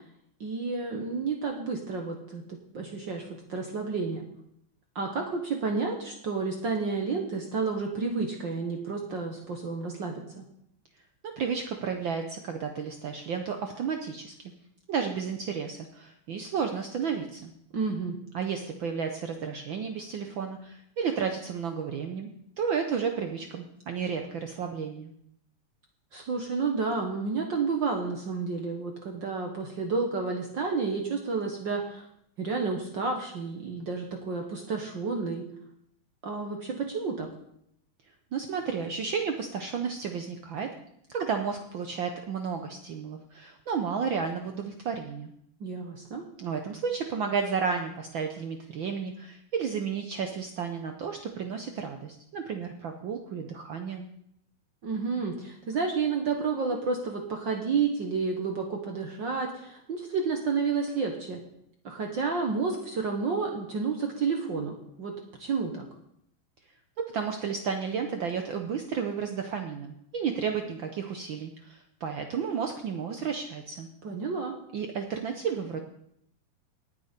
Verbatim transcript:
И не так быстро вот ты ощущаешь вот это расслабление. А как вообще понять, что листание ленты стало уже привычкой, а не просто способом расслабиться? Но привычка проявляется, когда ты листаешь ленту автоматически, даже без интереса, и сложно остановиться. Мгм. А если появляется раздражение без телефона или тратится много времени, то это уже привычка, а не редкое расслабление. Слушай, ну да, у меня так бывало на самом деле. Вот когда после долгого листания я чувствовала себя реально уставшей и даже такой опустошенной. А вообще почему так? Но смотри, ощущение опустошенности возникает, когда мозг получает много стимулов, но мало реального удовлетворения. Ясно. В этом случае помогает заранее поставить лимит времени или заменить часть листания на то, что приносит радость, например, прогулку или дыхание. Мгм. Ты знаешь, я иногда пробовала просто вот походить или глубоко подышать. Ну, действительно становилось легче. Хотя мозг все равно тянулся к телефону. Вот почему так? Ну, потому что листание ленты дает быстрый выброс дофамина и не требует никаких усилий, поэтому мозг к нему возвращается. Поняла. И альтернативы вроде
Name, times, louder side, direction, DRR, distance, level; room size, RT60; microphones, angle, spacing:
voice 1, 0.4-2.4 2.7-4.2 4.9-10.4 17.7-18.2 26.1-32.1 32.4-35.4 36.2-37.3 45.6-46.2 54.8-61.4 61.8-65.1 65.4-65.8 74.0-74.5, right 4 dB, 50° right, 3 dB, 1.5 m, -30 dB
voice 2, 11.2-14.3 14.9-17.5 18.3-22.3 22.6-25.1 38.3-40.7 41.1-45.3 46.4-54.1 67.0-73.9 74.7-75.8, right 6 dB, 80° right, 5 dB, 1.0 m, -32 dB
19.0 x 6.9 x 5.2 m, 0.73 s
omnidirectional pair, 3.3 m